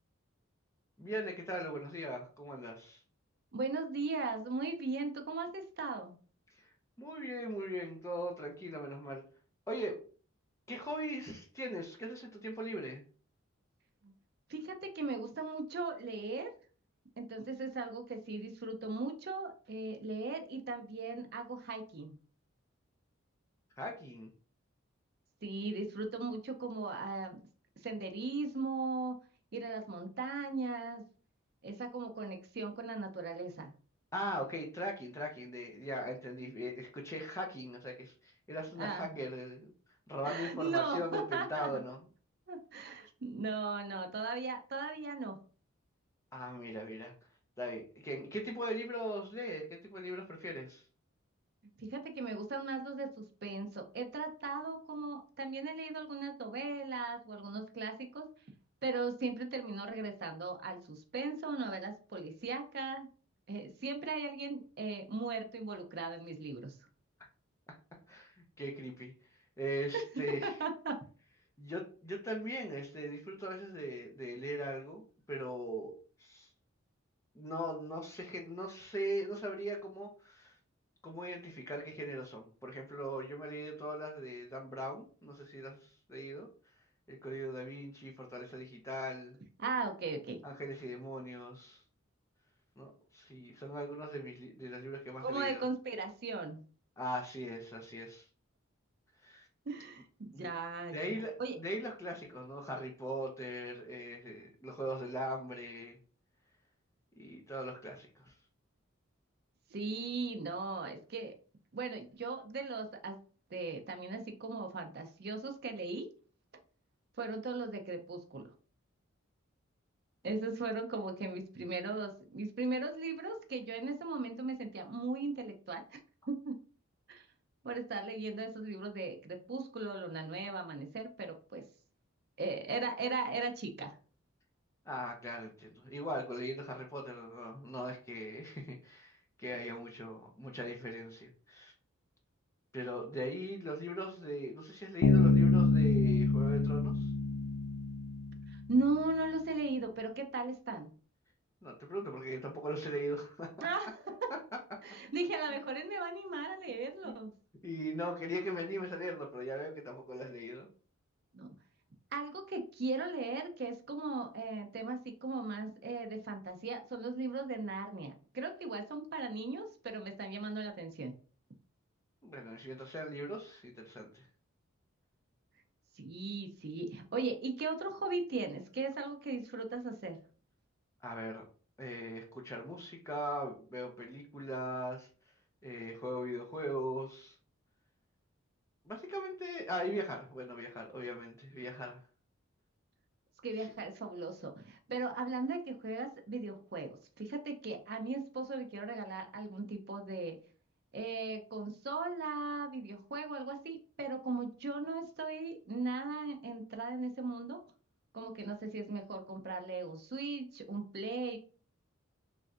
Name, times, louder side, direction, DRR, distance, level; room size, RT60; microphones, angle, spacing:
voice 1, 1.0-3.0 6.5-9.2 9.7-10.0 10.7-13.0 23.8-24.3 34.1-39.7 40.1-42.1 46.3-47.1 47.6-50.8 67.7-67.8 68.1-69.1 69.6-70.5 71.6-75.0 75.3-76.5 77.3-80.5 81.0-86.5 87.1-89.4 90.4-91.8 92.8-95.6 97.0-98.3 99.2-99.5 100.3-100.5 100.9-106.0 107.2-108.3 134.8-141.7 142.7-147.1 151.6-153.7 157.0-157.1 157.6-160.7 172.2-174.3 181.0-181.4 181.8-185.1 185.6-187.4 188.8-192.0 193.6-193.7, equal, 15° left, 1 dB, 0.6 m, -40 dB
voice 2, 3.5-6.2 14.0-14.1 14.5-16.5 17.2-22.2 25.4-27.4 27.8-29.2 29.5-31.0 31.6-33.7 36.4-36.5 38.8-39.2 40.3-41.7 42.5-45.4 51.8-58.3 58.8-63.1 63.5-66.8 69.9-70.0 70.4-71.0 89.6-90.4 95.2-96.6 99.7-101.6 109.7-111.3 111.7-113.2 113.5-116.1 117.2-118.5 120.2-126.0 126.3-126.5 127.1-127.3 127.6-131.6 132.4-133.9 148.5-150.9 153.6-154.2 154.8-157.3 161.3-161.5 162.1-171.1 176.0-180.2 193.4-200.4 200.9-207.6 208.1-211.4, right 3 dB, 50° right, 5 dB, 0.5 m, -38 dB
Bass guitar, 145.0-148.7, left 3 dB, 75° left, 0.3 m, -27 dB
3.3 x 2.6 x 2.4 m, 0.38 s
head